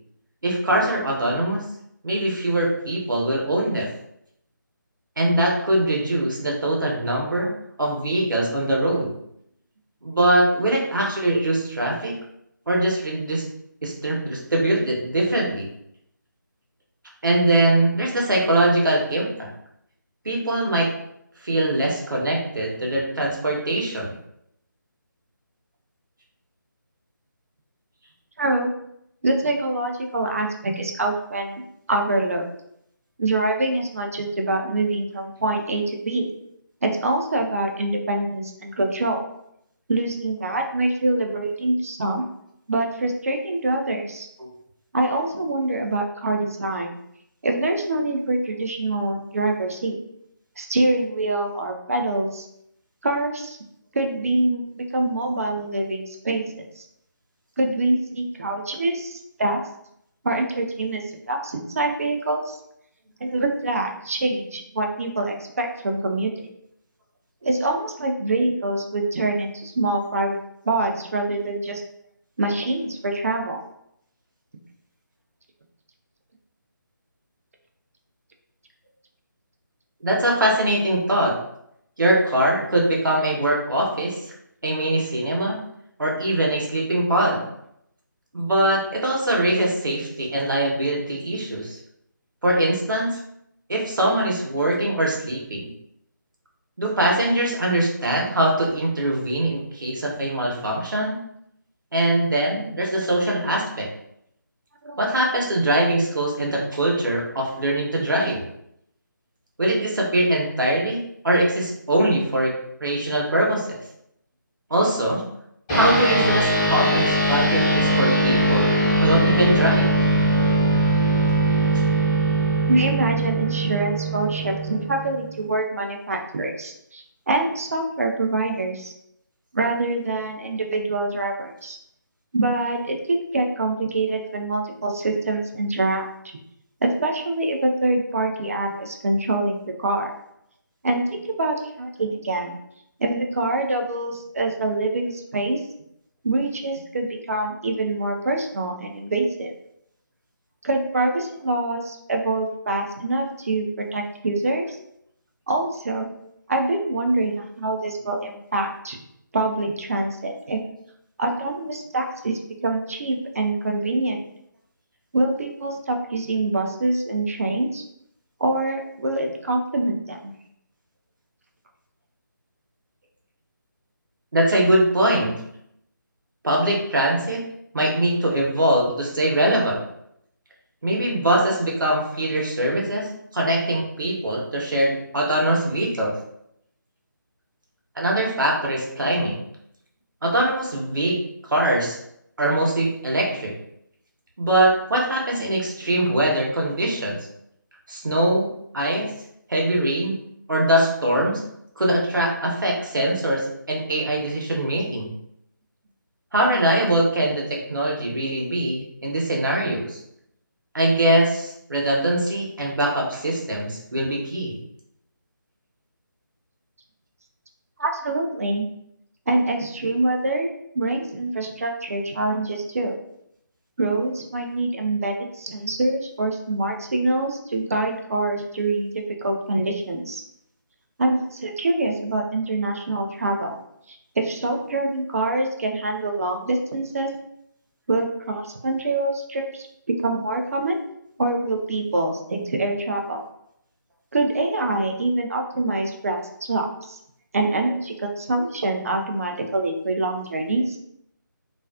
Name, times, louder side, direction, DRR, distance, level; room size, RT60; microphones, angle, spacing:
voice 1, 0.4-1.6 2.0-3.9 5.2-7.5 7.8-9.1 10.0-12.1 12.7-13.4 13.8-15.7 17.2-19.5 20.2-20.9 21.4-24.1 44.4-44.5 80.0-81.3 82.0-84.2 84.6-85.6 86.0-87.4 88.3-91.8 92.4-93.2 93.7-95.7 96.8-101.2 101.9-103.9 105.0-108.4 109.6-112.5 112.8-113.8 114.7-115.2 115.7-118.7 119.0-120.0 158.1-158.2 174.3-175.3 176.4-177.4 177.7-179.8 180.8-183.1 183.3-186.1 188.0-189.4 190.2-191.2 191.5-192.0 192.4-193.5 194.4-197.2 197.9-198.5 198.7-199.1 199.5-200.1 200.5-201.4 201.8-205.1 206.3-210.0 210.7-214.5, right 1 dB, 70° right, -1 dB, 0.8 m, -22 dB
voice 2, 28.4-28.7 29.2-31.6 31.9-32.4 33.2-36.3 36.8-39.2 39.9-42.2 42.7-44.3 44.9-47.0 47.4-50.0 50.6-52.4 53.0-53.6 53.9-56.5 56.8-56.9 57.6-59.6 60.2-62.6 63.2-66.5 67.4-70.4 70.7-71.8 72.4-73.6 104.8-105.0 122.7-128.9 129.5-131.8 132.3-136.1 136.8-140.1 140.8-142.6 143.0-145.6 146.2-149.5 150.6-154.8 155.5-156.1 156.5-159.0 159.3-160.6 161.2-164.2 165.1-167.8 168.4-170.3 217.8-218.7 219.3-220.5 220.7-223.0 223.8-230.2 231.0-233.6 233.9-237.1 237.9-240.8 241.2-243.2 244.1-246.2 246.5-247.0 247.3-250.8, right 2 dB, 45° right, 3 dB, 0.4 m, -25 dB
sound 1, 115.7-125.4, right 1 dB, 15° left, 0.7 m, -21 dB
2.4 x 2.3 x 2.3 m, 0.75 s
figure-of-eight pair, 155°, 11 cm